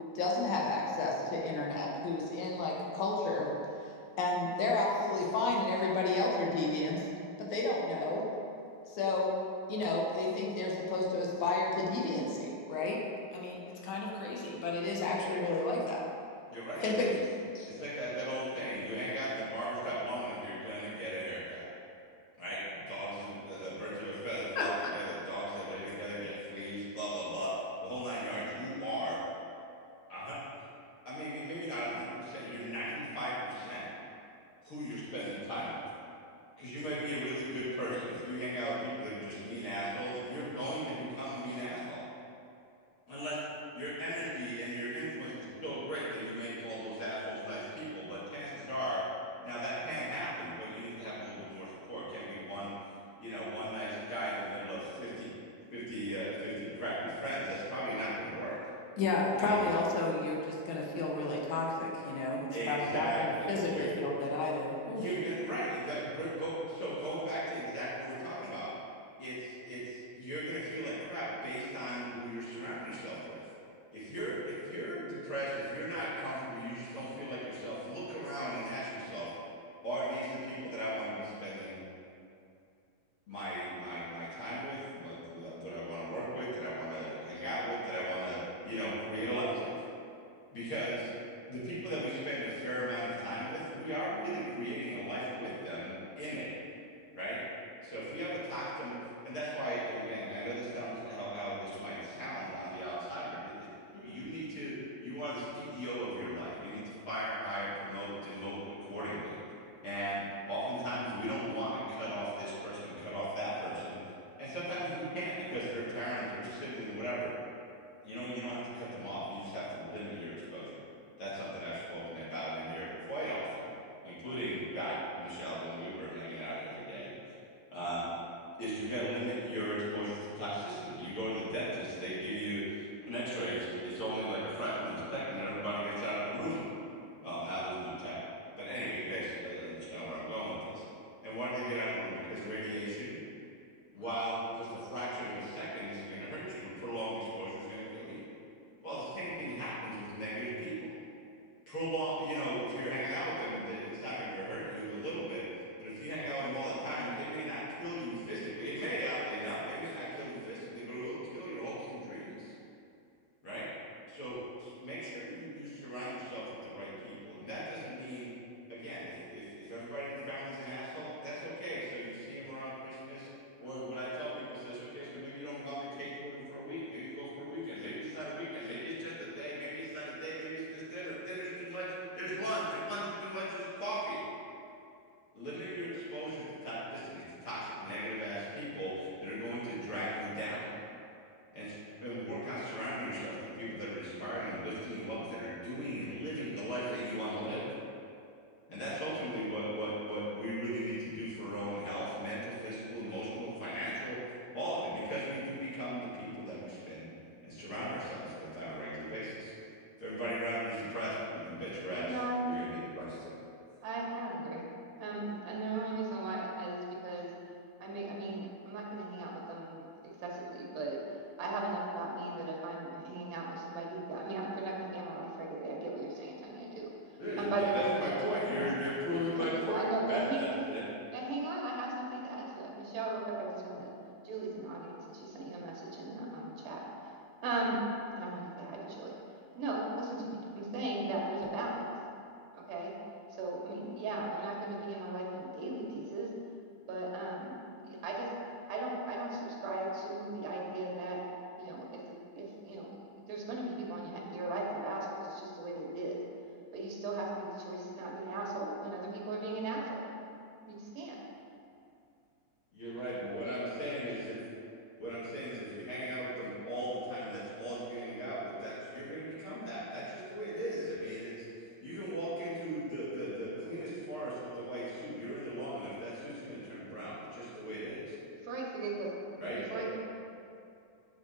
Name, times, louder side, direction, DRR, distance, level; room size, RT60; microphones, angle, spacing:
voice 1, 0.2-3.5 4.2-7.1 7.4-8.2 8.9-9.3 9.7-13.0 13.3-16.1 16.8-17.2 17.6-17.7 24.6-24.9 59.0-65.0, left 3 dB, 70° left, -2 dB, 2.0 m, -32 dB
voice 2, 16.5-17.1 17.7-21.6 22.4-27.5 27.8-29.2 30.1-30.4 31.1-33.8 34.6-35.8 36.6-42.0 43.1-43.4 43.7-49.0 49.4-52.7 53.2-55.3 55.7-58.6 59.3-59.7 62.5-63.9 65.0-68.7 69.2-73.4 73.9-79.3 79.8-81.8 83.3-89.7 90.5-91.1 91.5-96.5 97.1-97.4 97.8-98.9 99.2-103.7 103.9-104.7 105.0-109.4 109.8-114.0 114.4-117.3 118.0-120.7 121.2-123.7 124.0-127.4 127.7-128.1 128.6-136.6 137.2-138.2 138.6-140.8 141.2-143.2 143.9-148.2 148.8-150.9 151.7-155.5 155.8-162.5 163.4-163.7 164.1-168.3 168.7-173.3 173.6-181.9 182.1-184.2 185.3-190.7 191.5-191.8 192.0-197.7 198.7-204.2 204.5-207.1 207.4-209.5 210.0-212.2 212.4-213.3 227.2-230.9 262.7-264.4 265.0-278.2 279.4-279.8, equal, 50° left, -10 dB, 1.9 m, -38 dB
voice 3, 212.0-212.4 213.8-214.7 215.0-217.3 217.8-219.9 220.2-221.0 221.4-228.7 229.4-230.7 231.1-233.9 234.2-237.1 237.4-237.8 238.2-239.2 239.6-241.9 242.5-242.9 243.4-246.3 246.9-248.3 248.7-251.2 251.6-252.9 253.2-256.2 256.7-260.1 260.7-261.2 278.4-279.9, right 2 dB, 85° right, -2 dB, 2.8 m, -37 dB
7.9 x 7.2 x 2.6 m, 2.5 s
omnidirectional pair, 4.0 m